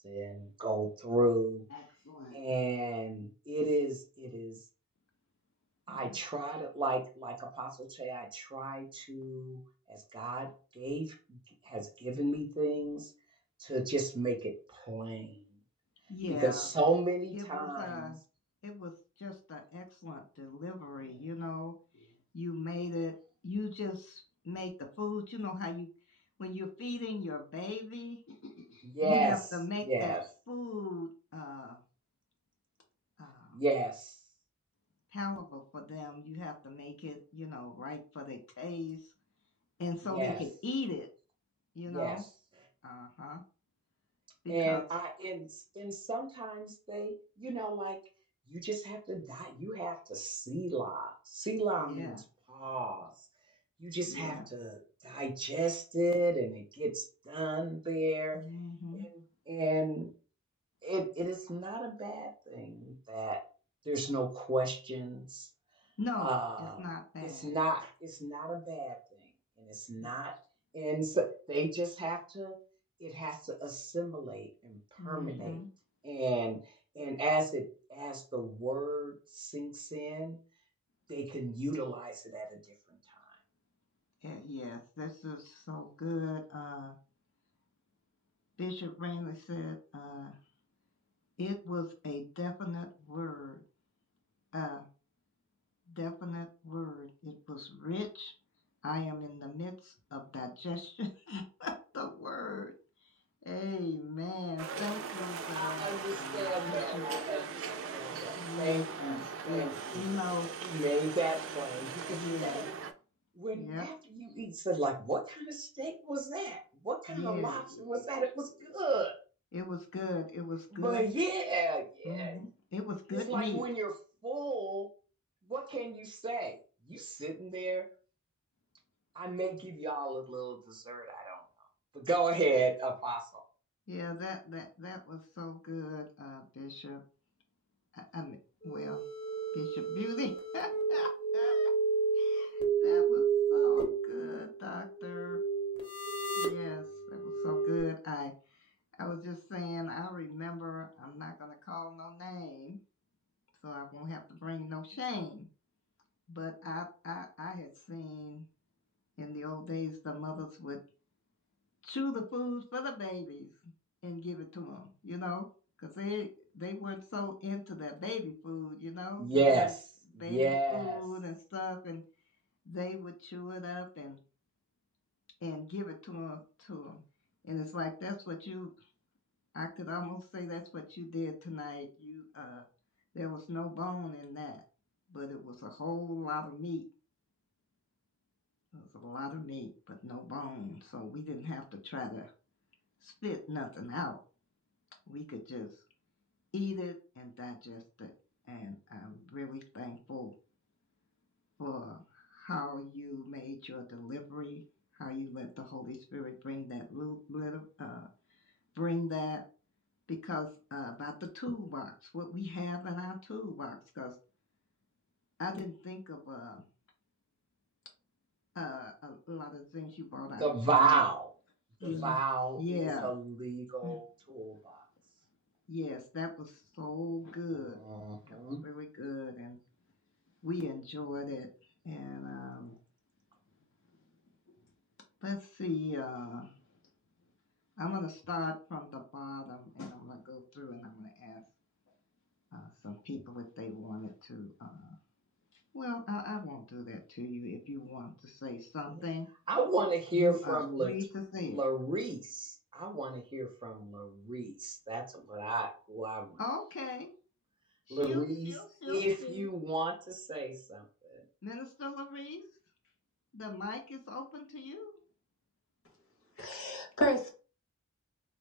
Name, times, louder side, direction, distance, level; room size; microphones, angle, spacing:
voice 1, 0.0-1.6 2.3-4.6 5.9-9.6 9.9-11.4 11.6-13.1 13.6-15.4 16.3-18.1 28.8-29.4 29.8-30.2 33.5-34.1 40.1-40.4 41.9-42.2 44.5-45.5 45.7-48.0 48.5-52.2 52.5-53.1 53.8-58.4 59.1-59.2 59.5-60.1 60.8-63.4 63.9-65.5 66.2-66.8 67.2-69.0 69.6-70.3 70.7-72.6 73.0-74.8 75.0-75.6 76.0-76.6 76.9-77.6 77.9-80.4 81.1-82.6 105.5-110.1 110.6-112.7 113.4-119.2 120.7-122.4 123.1-123.9 124.2-124.9 125.5-126.6 126.9-127.8 129.2-131.4 131.9-133.2 169.2-169.8 170.1-171.0 220.4-221.3 221.8-224.8 227.8-228.6 249.5-250.9 251.4-256.4 257.9-258.5 258.9-261.2, right 2 dB, 25° right, 0.6 m, -34 dB
voice 2, 1.7-2.4 5.9-6.2 16.1-16.7 17.3-18.2 18.6-23.1 23.4-30.2 30.5-31.8 33.2-33.6 35.1-39.1 39.8-41.1 41.8-42.2 42.8-43.4 44.4-44.8 51.8-52.2 54.1-54.5 58.3-59.1 66.0-67.5 70.0-70.1 75.0-75.7 84.2-87.0 88.6-90.4 91.4-93.6 94.5-94.9 95.9-98.3 98.8-102.7 103.0-103.1 103.4-107.1 108.4-110.5 112.1-112.7 113.5-113.9 117.1-118.3 118.6-118.8 119.5-121.0 122.0-123.6 133.9-137.0 137.9-138.4 138.6-139.0 139.5-141.7 142.1-145.4 146.4-148.7 149.0-152.8 153.6-155.5 156.3-158.5 159.2-160.8 161.8-163.5 164.0-165.5 165.8-166.3 166.5-169.7 170.2-172.0 172.7-174.2 175.4-177.0 177.4-178.7 179.5-182.6 183.1-184.6 185.1-186.8 188.7-192.3 193.0-194.2 195.1-195.8 196.5-198.1 198.5-200.3 201.6-204.6 204.9-208.1 208.7-209.4 210.1-214.2 215.4-216.7 218.5-221.0 221.8-222.2 222.6-223.1 223.8-224.0 225.7-227.8 228.2-229.6 230.4-231.5 231.8-232.8 234.5-234.6 235.2-236.6 237.8-241.4 242.5-245.0 245.5-249.3 250.1-251.6 256.4-257.1 257.9-259.5 261.4-262.4 263.3-264.9, left 3 dB, 65° left, 0.5 m, -40 dB
sound 1, 104.6-112.9, right 5 dB, 65° right, 0.4 m, -40 dB
sound 2, 138.6-147.8, right 5 dB, 25° left, 0.8 m, -31 dB
voice 3, 266.4-267.3, equal, 80° left, 1.2 m, -30 dB
3.9 x 2.0 x 3.2 m
head